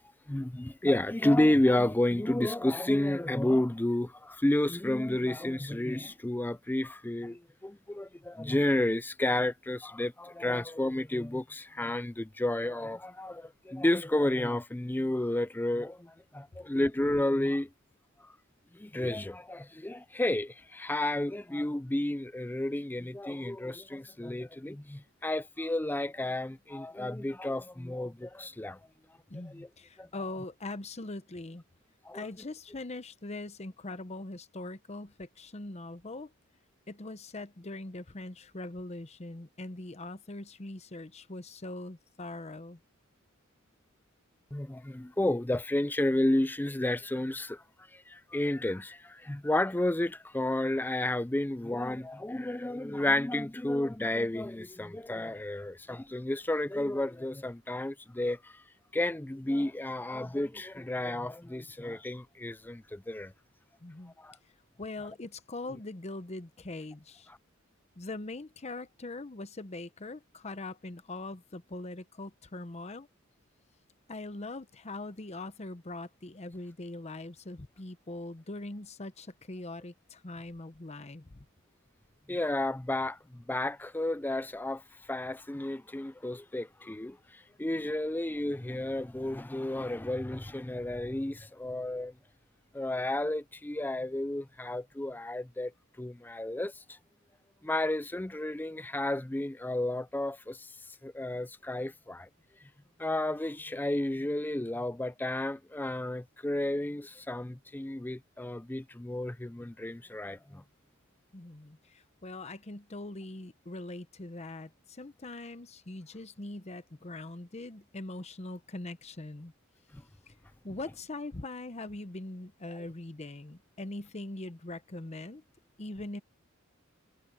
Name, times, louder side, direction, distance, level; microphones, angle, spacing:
voice 1, 0.3-17.7 18.7-28.8 29.5-29.7 30.0-30.1 32.1-32.3 44.5-47.6 47.9-58.5 58.9-63.3 64.2-64.3 82.3-84.8 85.1-92.1 92.7-95.7 96.0-96.7 97.6-100.7 101.0-102.3 103.0-110.6 119.9-120.0, left 1 dB, 10° left, 0.5 m, -31 dB
voice 2, 29.3-31.6 32.1-36.3 36.9-42.8 63.8-64.1 64.8-67.3 68.0-73.1 74.1-81.4 111.3-119.5 120.3-120.4 120.6-125.4 125.8-126.2, left 2 dB, 30° left, 0.9 m, -42 dB
head